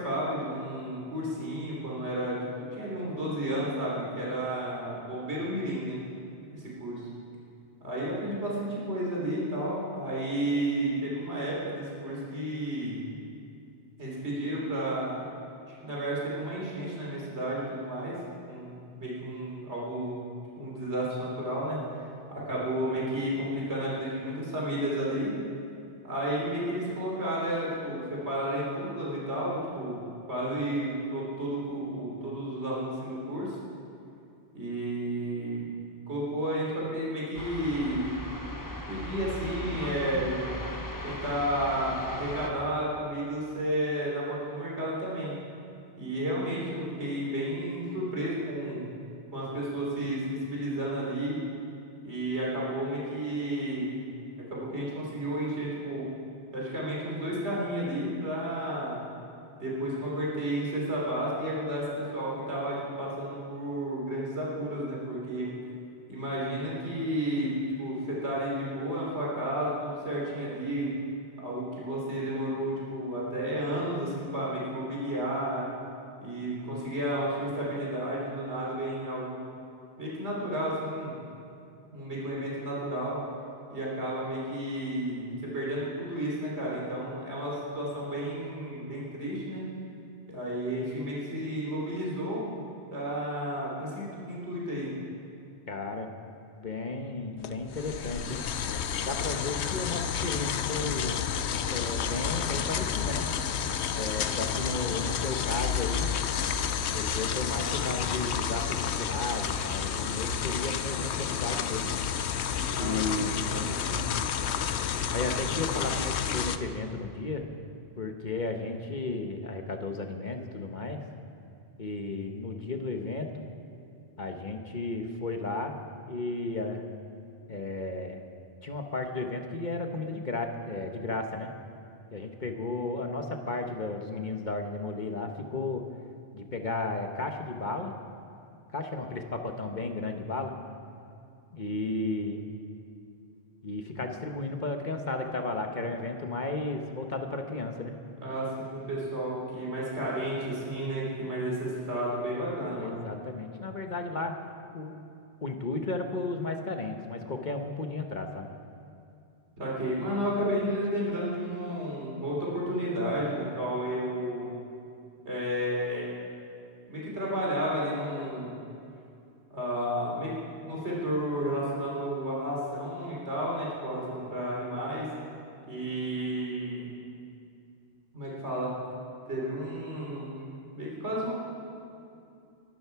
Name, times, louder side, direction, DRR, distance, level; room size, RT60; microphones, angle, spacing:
voice 1, 0.0-6.0 6.5-7.0 7.8-13.0 14.0-15.2 15.8-18.1 18.5-20.3 20.6-21.8 22.3-25.3 26.0-30.0 30.3-33.6 34.5-35.7 36.1-38.1 38.9-40.5 41.0-45.4 46.0-48.9 49.3-51.4 52.0-54.0 54.4-56.1 56.5-59.0 59.6-65.5 66.1-67.5 67.8-70.9 71.4-75.7 76.2-79.4 80.0-81.1 81.9-83.2 83.7-85.3 85.5-89.6 90.3-92.4 92.9-94.9 112.6-114.2 148.2-153.0 153.9-154.0 159.6-164.5 165.3-166.1 166.9-168.5 169.5-170.3 170.6-175.1 175.6-176.9 178.1-178.7 179.3-180.5 180.7-181.3, right 1 dB, 75° right, -5 dB, 3.8 m, -32 dB
sound 1, 37.4-42.5, left 1 dB, 20° left, 1.1 m, -38 dB
voice 2, 95.7-96.1 96.5-98.4 99.0-101.2 101.7-103.3 103.9-106.1 106.9-111.9 112.8-113.4 115.1-117.5 118.0-121.0 121.8-123.5 124.2-125.8 126.1-126.8 127.5-128.2 128.6-131.5 132.1-135.8 136.3-137.9 138.7-140.5 141.5-142.5 143.6-147.9 152.8-154.4 154.7-154.9 155.4-158.5, left 3 dB, 45° left, 4 dB, 1.2 m, -34 dB
sound 2, 97.4-116.6, left 7 dB, 80° left, 1.0 m, -30 dB
23.5 x 12.5 x 4.7 m, 2.5 s
omnidirectional pair, 1.1 m